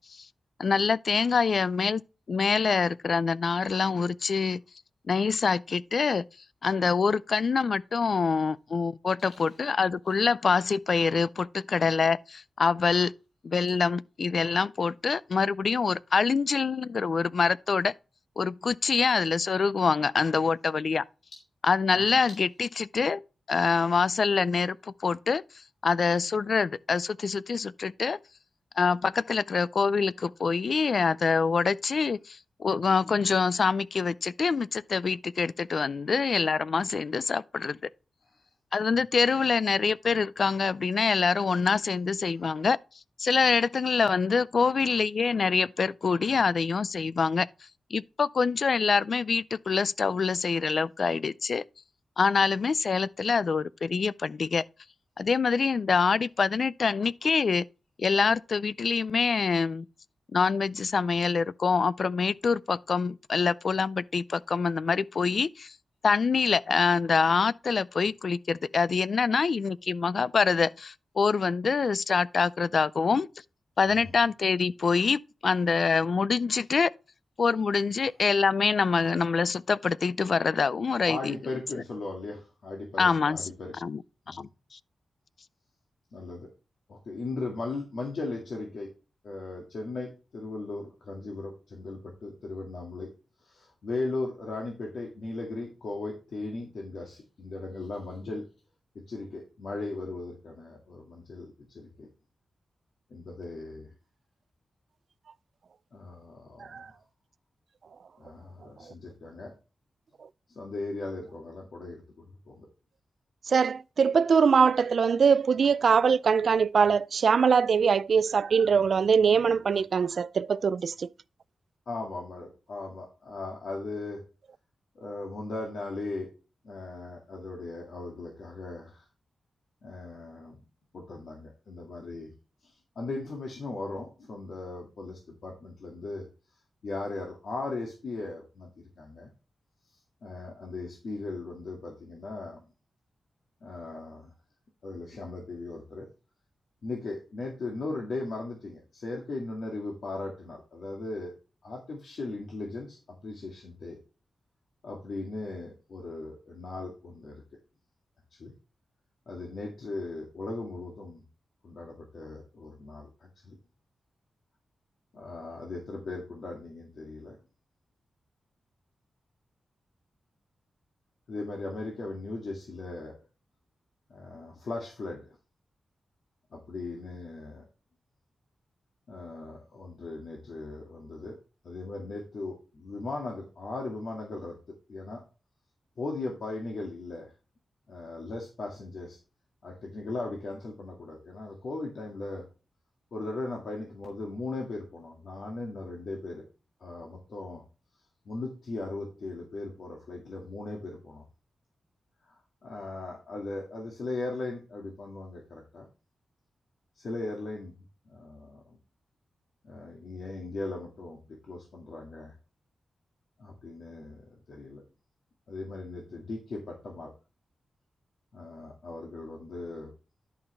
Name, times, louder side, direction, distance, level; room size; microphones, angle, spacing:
voice 1, 0.6-2.0 2.3-4.6 5.1-6.2 6.6-13.1 13.4-17.9 18.4-21.0 21.6-23.2 23.5-25.4 25.8-28.2 28.8-37.8 38.7-42.8 43.2-47.5 47.9-51.6 52.2-54.6 55.2-57.6 58.0-59.9 60.3-65.8 66.0-73.3 73.8-76.9 77.4-81.3 83.0-83.4 83.8-84.0 84.3-84.8, left 5 dB, 50° left, 0.3 m, -25 dB
voice 2, 81.1-83.7 84.3-84.5 86.1-86.5 86.9-88.9 89.2-93.1 93.4-98.5 98.9-102.1 103.1-103.9 105.9-107.0 108.2-109.5 110.5-112.7 121.9-124.2 125.0-126.3 126.6-129.1 129.8-130.6 130.9-132.3 132.6-136.3 136.8-139.3 140.2-142.6 143.6-144.3 144.8-146.1 146.8-151.3 151.6-154.0 154.8-157.4 158.3-158.5 159.3-161.2 161.6-163.6 165.1-167.4 171.3-173.1 174.1-175.4 176.5-177.6 179.1-181.4 181.6-185.2 186.0-187.3 187.9-189.2 189.6-192.5 193.1-196.5 196.8-197.6 198.3-201.3 202.2-205.9 207.0-208.8 209.6-212.4 213.4-214.8 215.5-217.1 218.3-219.9, left 3 dB, 65° left, 2.0 m, -38 dB
voice 3, 113.5-121.1, right 6 dB, 60° right, 0.4 m, -22 dB
11.0 x 5.8 x 3.3 m
wide cardioid pair, 155°, 0 cm